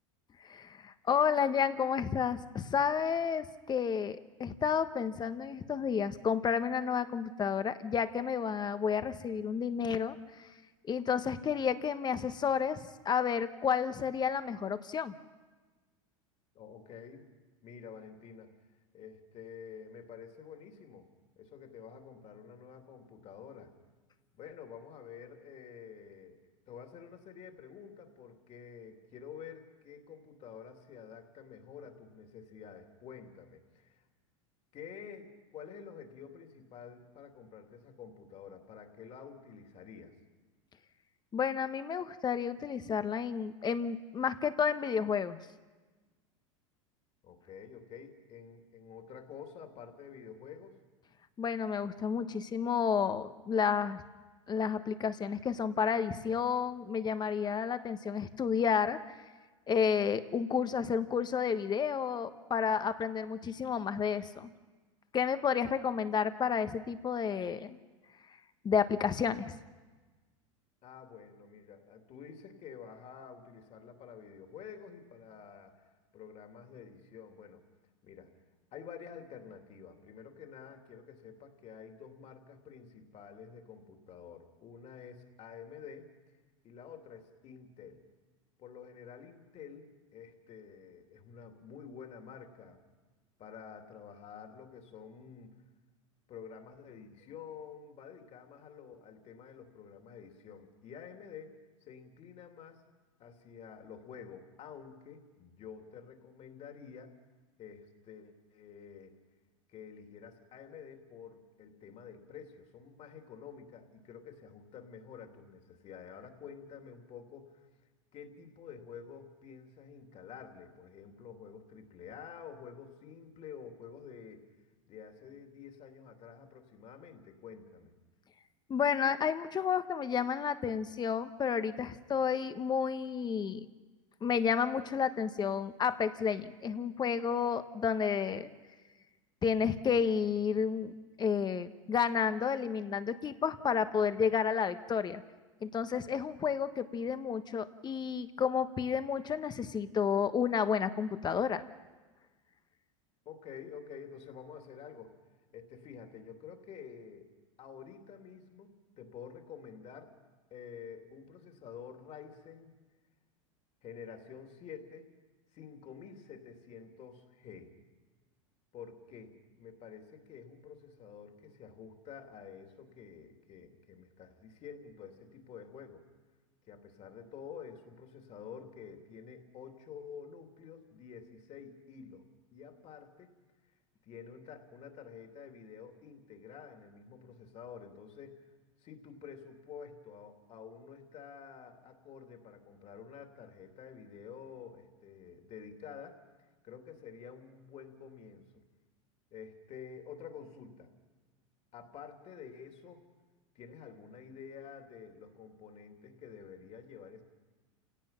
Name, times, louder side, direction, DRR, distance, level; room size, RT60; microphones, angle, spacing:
voice 1, 0.4-10.5 10.9-15.1 41.3-45.4 51.4-54.0 54.5-59.2 59.7-64.5 65.1-67.8 68.6-69.5 128.7-133.7 134.2-138.5 139.4-145.2 145.6-151.6, left 7 dB, 25° left, 11 dB, 1.3 m, -31 dB
voice 2, 16.5-17.3 17.6-18.5 18.9-21.1 21.4-23.7 24.3-34.0 34.7-40.1 47.2-50.7 70.8-77.6 78.0-78.3 78.7-86.1 86.6-88.0 88.6-92.8 93.4-95.5 96.3-101.5 101.8-102.8 103.2-107.1 107.6-109.1 109.7-117.7 118.1-124.4 124.9-127.9 153.2-155.1 155.5-157.3 157.6-158.7 159.0-160.1 160.5-162.8 163.8-165.1 165.5-167.7 168.7-176.0 176.6-182.3 182.5-183.3 184.0-188.5 188.8-196.2 196.6-198.6 199.3-200.9 201.7-203.0 203.5-207.2, left 7 dB, 40° left, 4 dB, 3.1 m, -49 dB
29.5 x 17.5 x 5.9 m, 1.3 s
hypercardioid pair, 105°, 17 cm